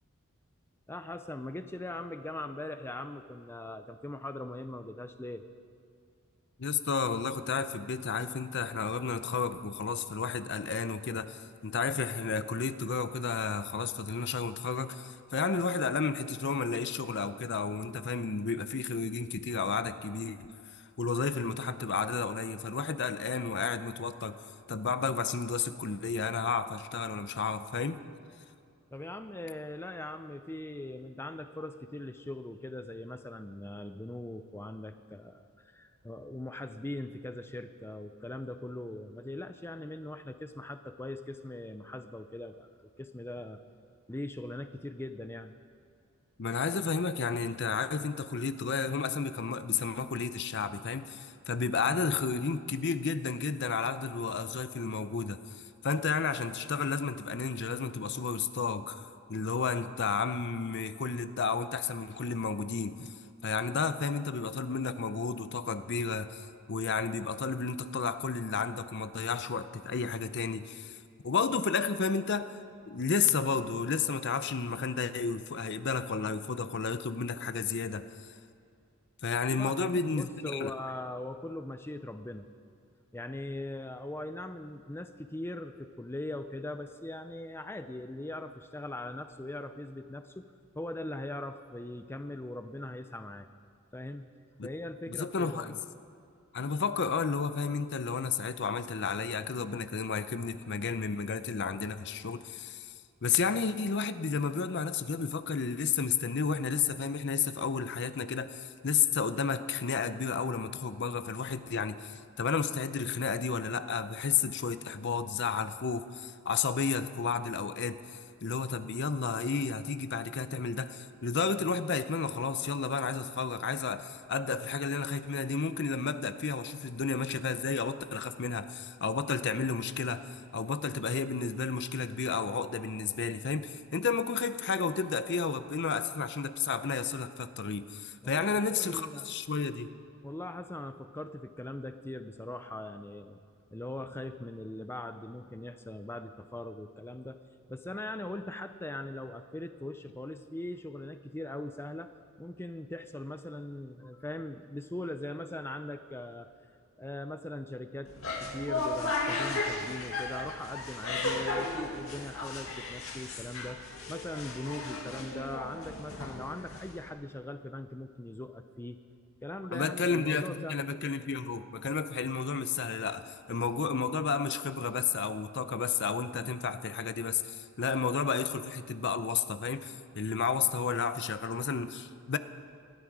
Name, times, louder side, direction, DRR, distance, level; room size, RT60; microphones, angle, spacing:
voice 1, 0.9-5.4 28.9-43.6 44.1-45.5 79.5-82.5 83.1-93.5 93.9-94.3 94.6-95.8 138.2-139.3 140.2-143.4 143.7-147.4 147.7-152.1 152.4-156.5 157.0-158.1 158.4-163.8 164.1-169.0 169.4-170.8, left 1 dB, 10° left, 9 dB, 0.5 m, -40 dB
voice 2, 6.6-20.4 20.7-24.4 24.7-28.0 46.4-71.0 71.2-72.5 72.9-78.3 79.2-80.7 94.6-94.7 95.2-95.7 96.5-102.9 103.2-139.9 169.7-182.4, left 5 dB, 55° left, 12 dB, 0.6 m, -32 dB
sound 1, 158.1-167.1, left 3 dB, 75° left, 2.0 m, -35 dB
20.5 x 14.0 x 4.8 m, 2.4 s
head